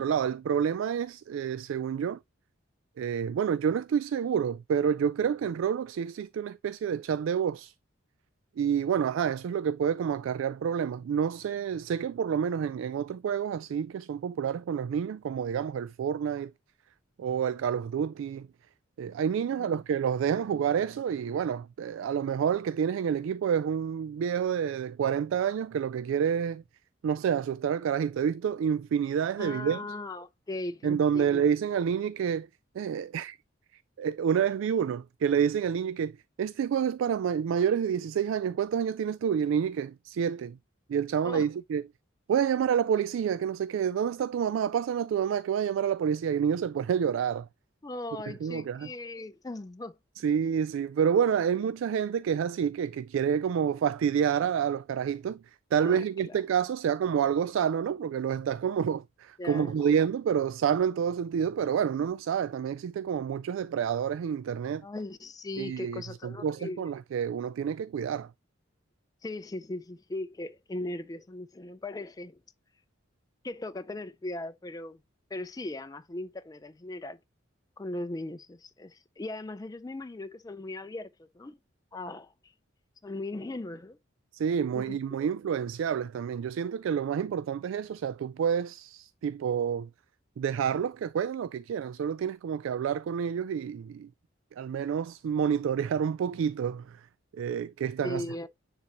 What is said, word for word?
otro lado. El problema es, eh, según yo, eh, bueno, yo no estoy seguro, pero yo creo que en Roblox sí existe una especie de chat de voz. Y bueno, ajá, eso es lo que puede como acarrear problemas. No sé, sé que por lo menos en, en otros juegos así que son populares con los niños, como digamos el Fortnite o el Call of Duty, eh, hay niños a los que los dejan jugar eso y bueno, eh, a lo mejor el que tienes en el equipo es un viejo de, de cuarenta años que lo que quiere es, no sé, asustar al carajito. He visto infinidades de videos Ah, ok, te en donde le entiendo. dicen al niño que, eh, eh, una vez vi uno, que le dicen al niño que este juego es para ma- mayores de dieciséis años, ¿cuántos años tienes tú? Y el niño que, siete. Y el chamo le Oh, dice que, voy a llamar a la policía, que no sé qué, ¿dónde está tu mamá? Pásame a tu mamá, que voy a llamar a la policía. Y el niño se pone a llorar. Y es ay, como que, ajá. chiquito. Sí, sí, pero bueno, hay mucha gente que es así, que, que quiere como fastidiar a, a los carajitos. Tal vez Ay, en este claro, caso sea como algo sano, ¿no? Porque los estás como, como ya. jodiendo, pero sano en todo sentido. Pero bueno, uno no sabe. También existen como muchos depredadores en internet Ay, sí, qué y cosa tan son cosas con horrible. las que uno tiene que cuidar. Sí, sí, sí, sí, sí, qué, qué nervios. A mí sí me parece que toca tener cuidado, pero, pero sí, además en internet en general, con los niños es, es... Y además ellos me imagino que son muy abiertos, ¿no? Ah, son muy ingenuos, ¿no? Sí, muy, y muy influenciables también. Yo siento que lo más importante es eso, o sea, tú puedes, tipo, dejarlos que jueguen lo que quieran, solo tienes como que hablar con ellos y, y al menos monitorear un poquito eh, qué están Sí, haciendo.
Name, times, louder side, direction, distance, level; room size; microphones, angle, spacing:
voice 1, 0.0-2.2 3.0-7.7 8.6-16.5 17.2-18.5 19.0-26.6 27.0-29.8 30.8-32.5 32.8-33.4 34.0-40.6 40.9-41.8 42.3-47.5 48.3-48.9 50.2-55.4 55.7-64.8 65.6-68.3 84.3-89.9 90.4-94.1 94.6-97.0 97.3-98.3, right 7 dB, 85° right, 0.3 m, -28 dB
voice 2, 29.4-31.4 41.2-41.5 47.8-49.9 55.8-56.4 59.4-59.9 64.8-66.9 69.2-72.4 73.4-75.0 75.3-77.2 77.8-81.6 81.9-82.3 83.0-84.0 84.7-85.3 98.0-98.5, left 2 dB, 20° left, 0.4 m, -38 dB
9.7 x 3.9 x 2.9 m
head